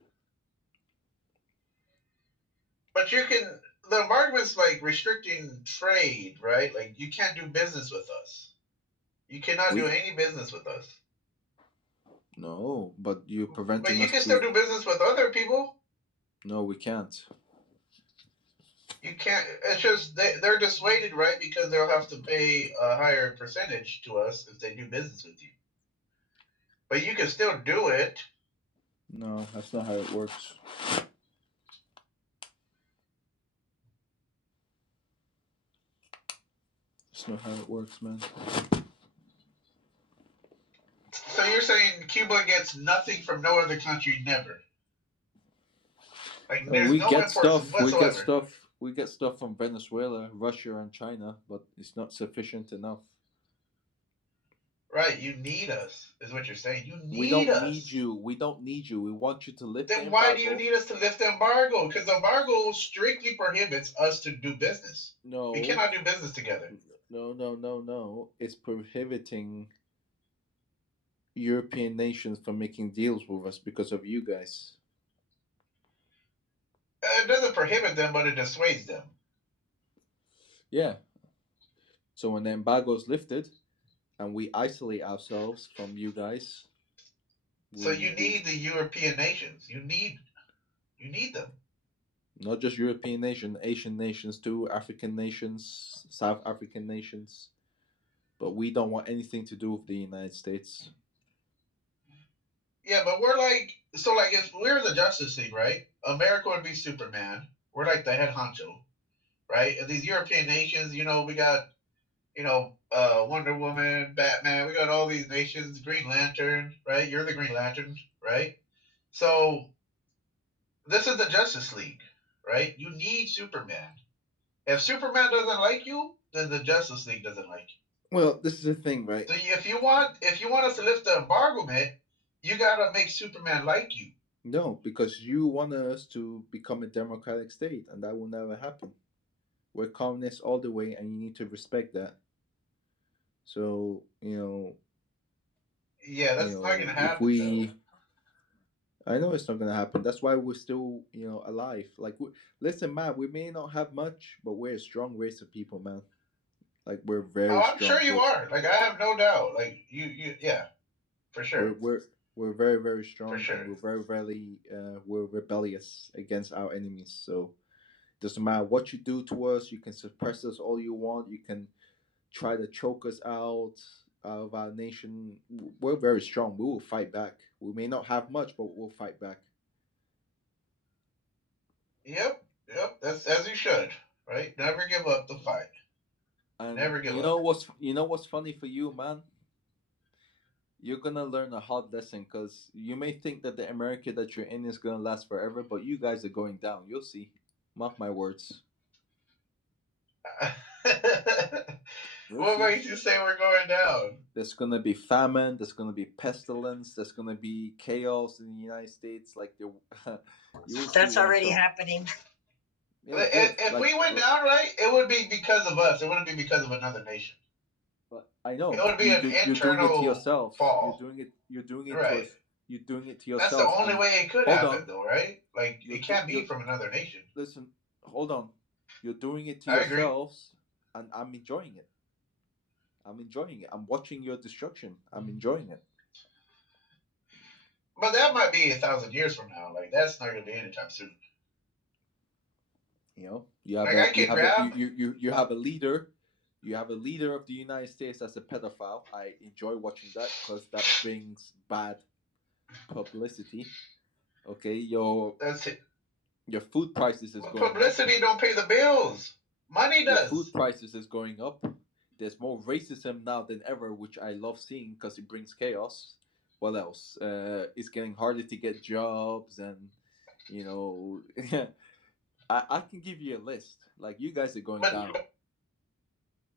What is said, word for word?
But you can, the embargoment's like restricting trade, right? Like you can't do business with us. You cannot we, do any business with us. No, but you're preventing. But you us can to... still do business with other people. No, we can't. You can't. It's just they they're dissuaded, right? Because they'll have to pay a higher percentage to us if they do business with you. But you can still do it. No, that's not how it works. That's not how it works, man. So you're saying Cuba gets nothing from no other country, never? Like there's uh, we no get stuff. Whatsoever. We get stuff. We get stuff from Venezuela, Russia, and China, but it's not sufficient enough. Right, you need us, is what you're saying. You need us. We don't us. need you. We don't need you. We want you to lift then the embargo. Then why do you need us to lift the embargo? Because the embargo strictly prohibits us to do business. No. We cannot do business together. No, no, no, no. It's prohibiting European nations from making deals with us because of you guys. It doesn't prohibit them, but it dissuades them. Yeah. So when the embargo is lifted, and we isolate ourselves from you guys. So you need the European nations. You need, you need them. Not just European nations, Asian nations too, African nations, South African nations. But we don't want anything to do with the United States. Yeah, but we're like, so like if we're the Justice League, right? America would be Superman. We're like the head honcho, right? And these European nations, you know, we got, you know, uh, Wonder Woman, Batman. We got all these nations. Green Lantern, right? You're the Green Lantern, right? So this is the Justice League, right? You need Superman. If Superman doesn't like you, then the Justice League doesn't like you. Well, this is the thing, right? So if you want, if you want us to lift the embargo, you gotta make Superman like you. No, because you want us to become a democratic state, and that will never happen. We're communists all the way, and you need to respect that. So, you know... Yeah, that's you know, not going to happen. We, I know it's not going to happen. That's why we're still, you know, alive. Like, we, listen, man, we may not have much, but we're a strong race of people, man. Like, we're very oh, I'm strong sure you are. Like, I have no doubt. Like, you, you yeah, for sure. We're... we're We're very, very strong. For sure. And we're very, very, uh, we're rebellious against our enemies. So it doesn't matter what you do to us. You can suppress us all you want. You can try to choke us out, out of our nation. We're very strong. We will fight back. We may not have much, but we'll fight back. Yep, yep. That's as you should, right? Never give up the fight. And Never give you up. Know what's, you know what's funny for you, man? You're going to learn a hard lesson because you may think that the America that you're in is going to last forever, but you guys are going down. You'll see. Mark my words. What makes you say we're going down? There's going to be famine. There's going to be pestilence. There's going to be chaos in the United States. Like That's already happening. Yeah, if if like, we went down, right, it would be because of us. It wouldn't be because of another nation. But I know. It would be you an do, internal you're doing it to yourself. Fall. You're doing it. You're doing it. Right. To, you're doing it to yourself. That's the only way it could hold happen, on. though, right? Like you're, it can't be from another nation. Listen, hold on. You're doing it to I yourselves, agree. and I'm enjoying it. I'm enjoying it. I'm watching your destruction. I'm enjoying it. But that might be a thousand years from now. Like that's not going to be anytime soon. You know, you have, like a, you, have a, you, you, you have a leader. You have a leader of the United States that's a pedophile. I enjoy watching that because that brings bad publicity. Okay, your that's it. Your food prices is well, going publicity up. Don't pay the bills. Money does. Your food prices is going up. There's more racism now than ever, which I love seeing because it brings chaos. What else? Uh, it's getting harder to get jobs, and you know, I, I can give you a list. Like you guys are going but, down.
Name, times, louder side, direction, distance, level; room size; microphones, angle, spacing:
voice 1, 2.9-3.6 3.9-8.5 9.3-10.8 13.8-15.6 19.0-25.1 26.9-28.2 41.1-44.6 46.5-47.5 47.7-48.1 54.9-57.7 59.9-65.1 65.5-66.7 77.0-79.1 87.8-90.1 91.0-91.5 102.9-103.6 103.9-105.8 106.0-107.4 107.7-108.7 109.5-111.6 112.4-112.6 112.9-118.5 119.1-119.6 120.9-121.9 122.4-123.9 124.7-126.1 126.3-127.6 129.3-131.9 132.4-134.1 146.0-147.1 147.4-147.5 157.5-160.6 161.3-161.7 163.3-163.7 182.1-182.3 182.7-184.0 184.3-185.6 186.7-187.3 200.2-201.6 201.9-204.2 213.1-217.3 218.8-220.1 220.6-220.9 221.9-222.2 223.4-224.6 224.9-227.1 229.7-230.1 235.2-235.3 238.0-241.1 243.8-244.6 250.2-250.5 250.8-251.0 252.7-252.8 253.7-253.8 255.4-255.7 257.6-259.3 259.7-260.3 274.8-275.2, left 2 dB, 10° left, 1.6 m, -26 dB
voice 2, 12.1-14.4 16.4-17.3 29.1-31.1 37.1-38.8 46.0-48.4 48.8-53.0 57.1-60.6 65.2-65.8 66.7-66.8 67.1-69.7 71.4-74.7 80.7-81.0 82.2-83.5 84.2-86.6 87.7-88.4 92.4-97.5 98.4-100.9 128.1-129.3 134.4-138.9 139.7-142.1 143.5-144.7 146.4-147.7 149.1-156.0 156.9-158.2 161.6-162.0 162.4-167.5 168.2-171.7 172.3-174.0 174.2-177.3 177.6-179.3 186.6-189.2 190.8-197.2 197.8-198.6 202.3-202.7 204.4-211.5 213.1-214.2 218.1-220.5 220.8-222.2 222.7-224.0 224.5-224.8 225.8-226.4 227.4-227.7 228.0-228.5 229.0-230.4 230.9-231.8 233.0-235.8 243.2-246.0 246.6-251.9 252.9-253.7 254.5-255.3 256.5-257.9 260.1-261.7 262.2-266.1 266.6-269.9 270.5-271.7 272.5-273.7 274.0-275.2, left 3 dB, 25° left, 0.4 m, -32 dB
voice 3, 210.5-212.2, left 8 dB, 90° left, 0.4 m, -24 dB
3.3 x 2.8 x 3.0 m
head